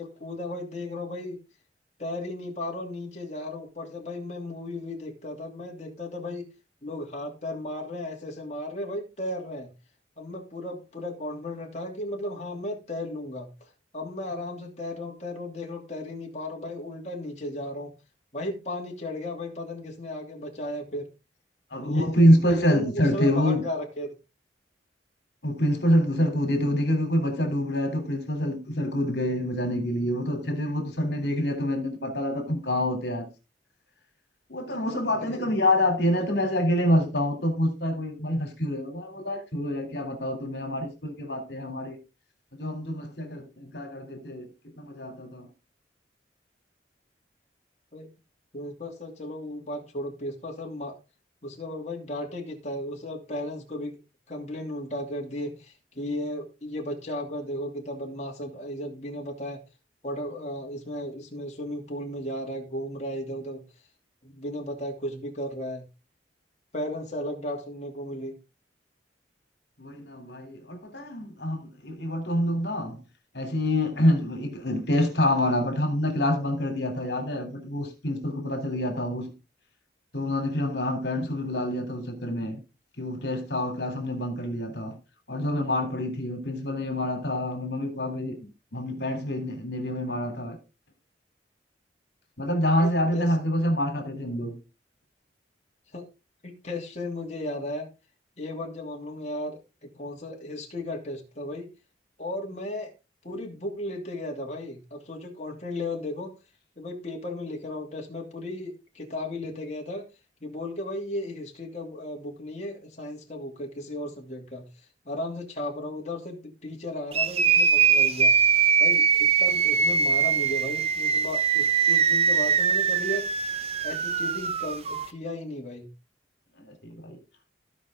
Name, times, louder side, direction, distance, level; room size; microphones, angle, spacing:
voice 1, 0.0-1.4 2.0-6.5 6.8-9.7 10.2-13.5 13.9-17.9 18.3-21.1 21.8-24.1 35.2-35.5 47.9-48.1 48.5-50.9 51.4-54.0 54.3-59.6 60.0-63.6 64.2-65.9 66.7-68.4 92.8-93.3 95.9-96.1 96.4-97.9 98.4-101.7 102.2-102.9 103.2-106.3 106.8-110.1 110.4-114.7 115.0-118.3 118.8-123.3 123.8-125.9, left 1 dB, 40° left, 2.8 m, -35 dB
voice 2, 21.7-23.6 25.4-33.3 34.5-42.0 42.5-44.5 44.8-45.5 69.8-73.0 73.3-79.3 80.1-82.6 83.0-85.0 85.3-90.6 92.4-94.6 126.6-127.2, left 1 dB, 65° left, 3.3 m, -26 dB
sound 1, 117.1-125.1, right 6 dB, 35° right, 0.8 m, -22 dB
16.0 x 5.5 x 3.7 m
head